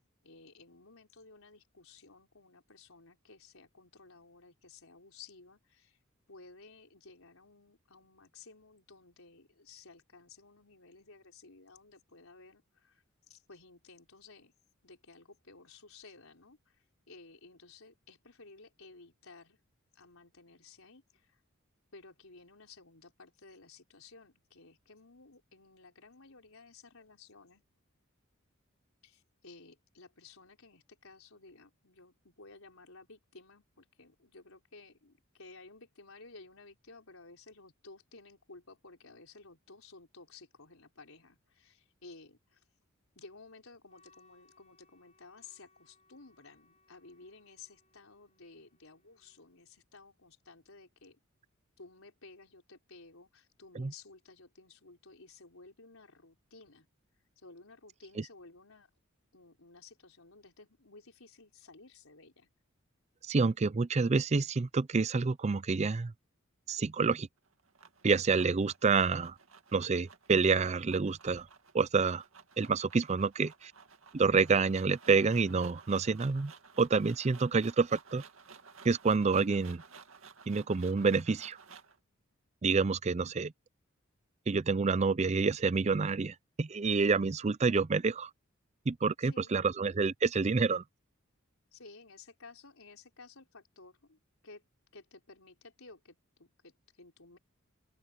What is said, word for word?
eh, en un momento de una discusión con una persona que sea controladora y que sea abusiva, puede llegar a un, a un máximo donde se alcancen unos niveles de agresividad donde puede haber pues intentos de, de que algo peor suceda, ¿no? Eh, entonces es preferible evitar a mantenerse ahí. Pero aquí viene una segunda parte de la situación, que es que mu- en la gran mayoría de esas relaciones, eh, la persona que en este caso, diga, yo voy a llamarla víctima, porque yo creo que, que hay un victimario y hay una víctima, pero a veces los dos tienen culpa porque a veces los dos son tóxicos en la pareja. Eh, Llega un momento que, como te, como, como te comentaba, se acostumbran a vivir en ese estado de, de abuso, en ese estado constante de que tú me pegas, yo te pego, tú me insultas, yo te insulto, y se vuelve una rutina, se vuelve una rutina y Sí, se vuelve una, un- una situación donde este es muy difícil salirse de ella. sí, aunque muchas veces siento que es algo como que ya psicológico, ya sea le gusta, no sé, pelear, le gusta, o hasta el masoquismo, ¿no? Que lo regañan, le pegan y no, no hace nada. O también siento que hay otro factor, que es cuando alguien tiene como un beneficio. Digamos que, no sé, que yo tengo una novia y ella sea millonaria y ella me insulta, yo me dejo. ¿Y por qué? Pues Sí, la razón es el, es el dinero, ¿no? sí, en ese caso, en ese caso el factor que, que te permite a ti o que, tú- que, que en tu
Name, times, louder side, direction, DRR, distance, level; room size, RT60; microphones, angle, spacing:
voice 1, 0.2-6.0 6.3-14.5 14.8-19.6 19.9-21.4 21.9-27.6 29.0-42.6 43.2-51.2 51.8-56.9 57.4-58.9 59.3-62.5 89.2-89.5 91.7-94.6 94.9-97.4, left 3 dB, 85° left, 4.4 m, -55 dB
Wind instrument woodwind instrument, 43.9-49.7, left 3 dB, 30° left, 5.8 m, -69 dB
voice 2, 63.3-66.1 66.7-67.3 68.0-69.3 69.7-71.5 71.7-72.2 72.6-73.7 74.1-76.5 76.8-78.2 78.8-79.8 80.5-81.6 82.6-83.5 84.5-88.3 88.9-90.8, right 4 dB, 30° right, 0.5 m, -28 dB
Cereal Shake, 67.4-82.0, right 5 dB, 75° right, 2.3 m, -55 dB
open air
head